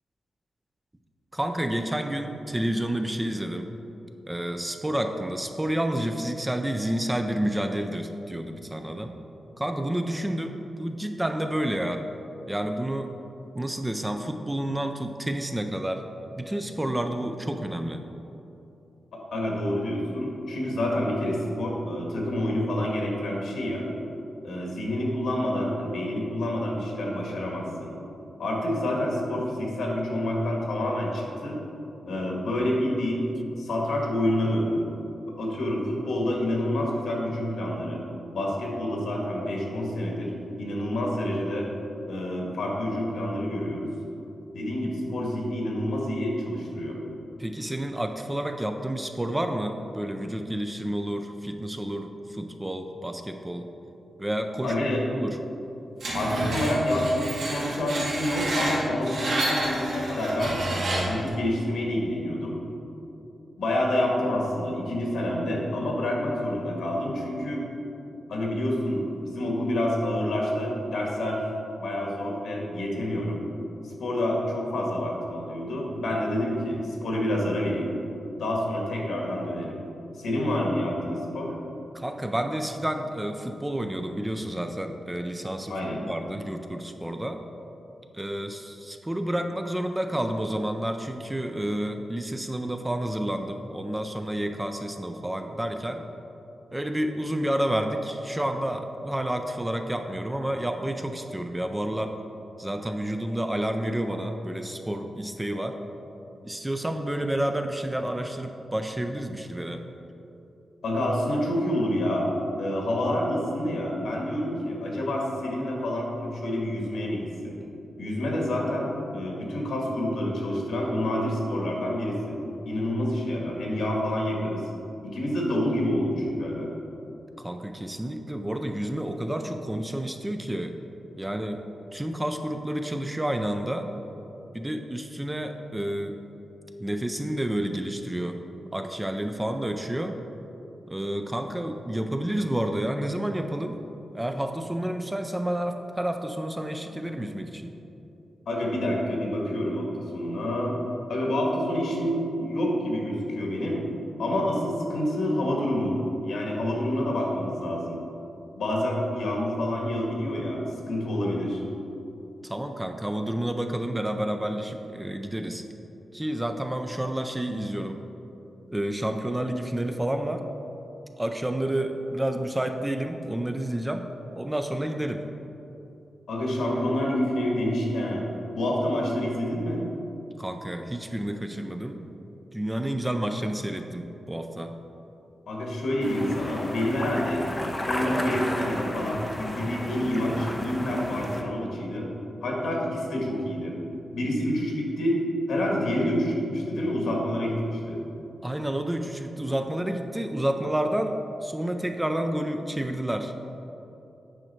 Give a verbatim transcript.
Kanka geçen gün televizyonda bir şey izledim. Ee, spor hakkında. Spor yalnızca fiziksel değil, zihinsel bir mücadeledir diyordu bir tane adam. Kanka bunu düşündüm. Bu cidden de böyle ya. Yani bunu nasıl desem futbolundan tut tenisine kadar bütün sporlarda bu çok önemli. Aga doğru diyorsun. Çünkü zaten bir kere spor e, takım oyunu falan gerektiren bir şey ya. E, zihnini kullanmadan, hani beynini kullanmadan bir şeyler başaramazsın. Artık zaten spor fiziksel güç olmaktan tamamen çıktı. E, Böyle bildiğin satranç oyununa döndü. Atıyorum futbolda inanılmaz güzel hücum planları. Basketbolda zaten beş on senedir inanılmaz derecede e, farklı hücum planları görüyoruz. Dediğim gibi spor zihni inanılmaz iyi çalıştırıyor. Peki senin aktif olarak yaptığın bir spor var mı? Böyle vücut geliştirme olur, fitness olur, futbol, basketbol veya koşu Hani olur. aktif olarak yaptığım bir spor şu an için yok ama ortaokulda geçene kadar ben e, vücut geliştirmeyle ilgileniyordum. Bayağı da yaptım aslında ikinci senemde ama bırakmak zorunda kaldım. Çünkü hani biliyorsun bizim okul biraz ağırlaştı. Dersler bayağı zor ve yetemiyorum. Sporda çok fazla vaktim oluyordu. Ben de dedim ki spora biraz ara vereyim. Daha sonra tekrardan dönerim. Senin var mı yaptığın spor? Kanka ben de eskiden e, futbol oynuyordum biliyorsun zaten. E, lisansım falan Aynen. vardı Yurtgurt Spor'da. E, sporu bırakmak zorunda kaldım o zamanlar çünkü e, lise sınavına falan hazırlandım. Ondan sonra Y K S sınavı falan derken öyle bir uzun bir ara verdik. Şu anda hala aktif olarak yapmıyorum ama yapmayı çok istiyorum ya. Bu aralar zaten vücudumda alarm veriyor bana. Böyle spor isteği var. İstiyorsan böyle beraber bir şeyler araştırıp başlayabiliriz bir şeylere. Aga aslında çok iyi olur ya. Ee, havalar da ısındı ya. Ben diyorum ki acaba seninle falan şöyle bir yüzmeye mi gitsek? Yüzme de zaten e, bütün kas gruplarını çalıştıran o nadir sporlardan birisi. İnanılmaz işe yarar. Hem yağ falan yakarız. İkimiz de davul gibi olduk çünkü aga. Kanka kesinlikle. Bu arada yüzme o kadar çok kondisyon istiyor ki. Yani tüm kas grupları çalışıyor aynı anda. Bir de üstüne e, nefesini de böyle geliştiriyor. Akciğerlerini falan da açıyor. E, kanka yapabiliriz bu arada ya. Ne zaman yapalım? Eğer hafta sonları müsaitsen ben her, her hafta sonu sana eşlik ederim yüzmek için. Aga bir dakika bir bakıyorum hafta sonuna. Aga bu hafta sonu işim yok gibi gözüküyor benim. Ama asıl sıkıntı hava durumu. Yani hava durumuna da bakmamız lazım. Bazen yağmur falan yağabiliyor ya. Sıkıntı olabilir. Tamam kanka hava durumuna bakalım beraber haberleşip e, gideriz. Ki zaten ben şu aralar şeyi izliyorum. E, Şampiyonlar Ligi finali falan var. Akşamları biraz müsait değilim. Onları izleyeceğim. Ondan sonra giderim. Aga Şampiyonlar Ligi finali demişken bu hafta maçları izledin mi? Kanka hiçbirini kaçırmadım. Dünyanın en güzel maçlarını seyrettim bu hafta. Aga şöyle diyeyim sana. Benim herhalde son on beş senedir falan izlediğim en iyi maç Inter Barcelona maçıydı. Hatta ikisi de çok iyiydi. Birisi üç üç bitti. Herhalde diğeri de üç üç bitmişti değil mi? Uzatmalara gitmişti. Aynen o da üç üç bitti. Uzatmalara gitti. Uzatmalardan sonra tekrardan golü çevirdiler.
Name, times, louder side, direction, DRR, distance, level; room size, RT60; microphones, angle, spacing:
voice 1, 1.3-3.7 4.3-9.2 9.6-12.1 12.5-13.1 13.5-16.0 16.4-18.0 47.4-53.7 54.2-54.7 55.1-55.4 81.9-85.8 86.0-87.4 88.1-96.0 96.7-102.2 102.6-105.8 106.4-109.8 127.4-130.7 131.2-131.6 131.9-133.9 134.5-136.2 136.8-138.4 138.7-140.2 140.9-143.8 144.1-147.7 162.4-165.6 166.1-168.0 168.7-170.5 171.2-174.0 174.3-175.2 180.4-182.1 182.5-184.7 198.4-203.3, right 1 dB, 10° right, 6 dB, 0.4 m, -30 dB
voice 2, 19.1-23.8 24.4-27.9 28.4-31.6 32.1-33.3 33.6-34.8 35.4-38.0 38.3-40.3 40.6-41.7 42.1-43.9 44.5-47.0 54.6-55.0 56.1-62.6 63.6-67.6 68.3-73.4 73.8-77.9 78.4-79.8 80.2-81.5 85.7-86.0 110.8-112.2 112.6-117.6 118.0-122.4 122.7-124.6 125.0-126.7 148.5-150.8 151.1-153.8 154.2-156.0 156.2-158.0 158.5-161.6 176.3-178.2 178.5-179.9 185.5-187.5 187.9-192.1 192.4-193.8 194.1-195.2 195.5-198.0, left 1 dB, 70° left, -2 dB, 1.8 m, -28 dB
Screech, 56.0-61.3, right 1 dB, 65° right, 2.0 m, -29 dB
sound 1, 186.0-191.4, left 1 dB, 15° left, 0.8 m, -32 dB
9.0 x 6.3 x 4.4 m, 2.9 s
wide cardioid pair, 165°, 0 cm